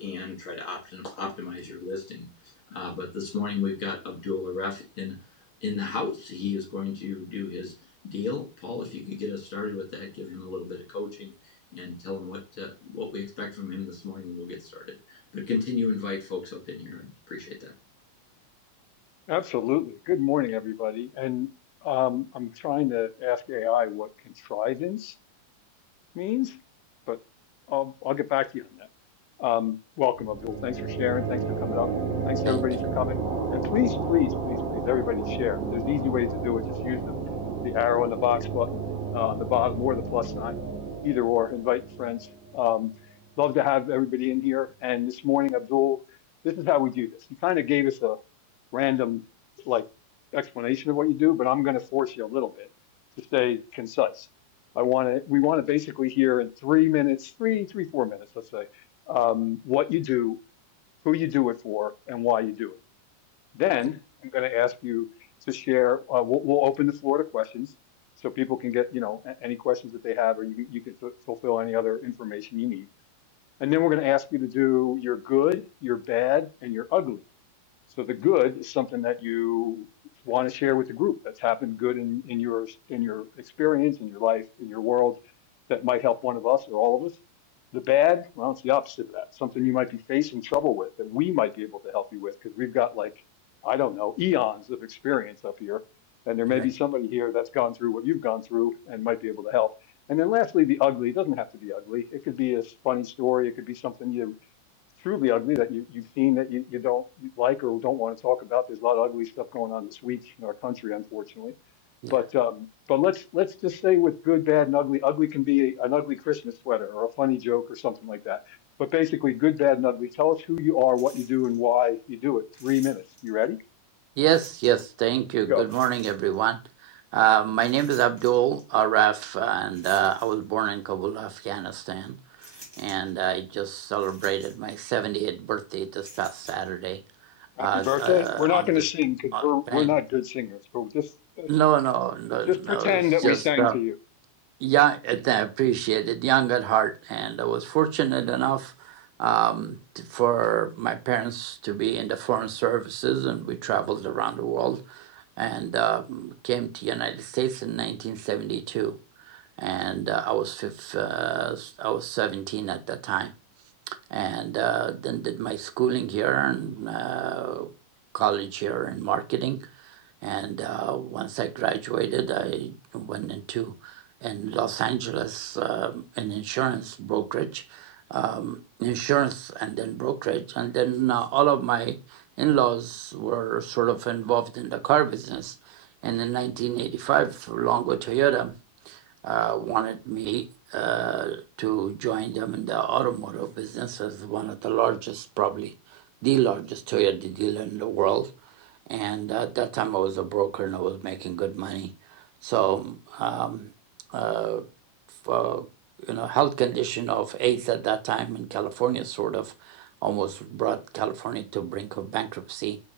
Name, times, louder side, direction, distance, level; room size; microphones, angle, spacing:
voice 1, 0.0-5.2 5.6-7.7 8.0-17.7, left 5 dB, 50° left, 2.0 m, -33 dB
voice 2, 19.3-21.5 21.8-24.1 24.5-25.1 26.2-26.6 27.1-27.2 27.7-28.6 29.4-31.9 32.3-33.2 33.5-37.2 37.6-38.8 39.1-40.6 41.0-42.3 42.5-42.9 43.4-46.0 46.5-47.1 47.4-48.2 48.7-49.2 49.7-49.8 50.3-52.7 53.3-54.3 54.8-58.3 58.5-58.7 59.1-60.4 61.1-62.8 63.6-65.1 65.5-67.7 68.2-72.9 73.6-77.2 78.0-79.9 80.3-83.3 83.6-85.2 85.7-87.1 87.7-93.1 93.6-95.8 96.3-99.7 100.1-104.3 105.0-111.5 112.1-118.4 118.8-123.6 125.5-125.7 137.6-141.1 141.4-141.5 142.5-143.9, left 15 dB, 90° left, 2.2 m, -26 dB
sound 1, 30.1-43.5, right 5 dB, 40° right, 2.1 m, -31 dB
voice 3, 32.5-32.9 96.5-96.7 112.0-112.1 124.2-132.5 132.8-137.0 137.6-138.8 139.3-139.9 141.5-143.7 144.6-159.0 159.2-163.3 163.9-167.7 168.1-188.6 188.9-198.3 198.6-203.7 204.1-204.7 205.2-205.7 206.0-212.8, right 12 dB, 80° right, 2.2 m, -27 dB
key rattle, 120.9-121.6 122.5-123.4 124.3-125.0 125.7-126.4 127.5-128.6 129.7-130.8 131.4-131.5 132.4-133.3 134.0-134.9 135.2-135.3 136.0-136.7 137.7-138.5, right 1 dB, 10° right, 1.3 m, -48 dB
5.4 x 4.7 x 5.1 m
omnidirectional pair, 3.7 m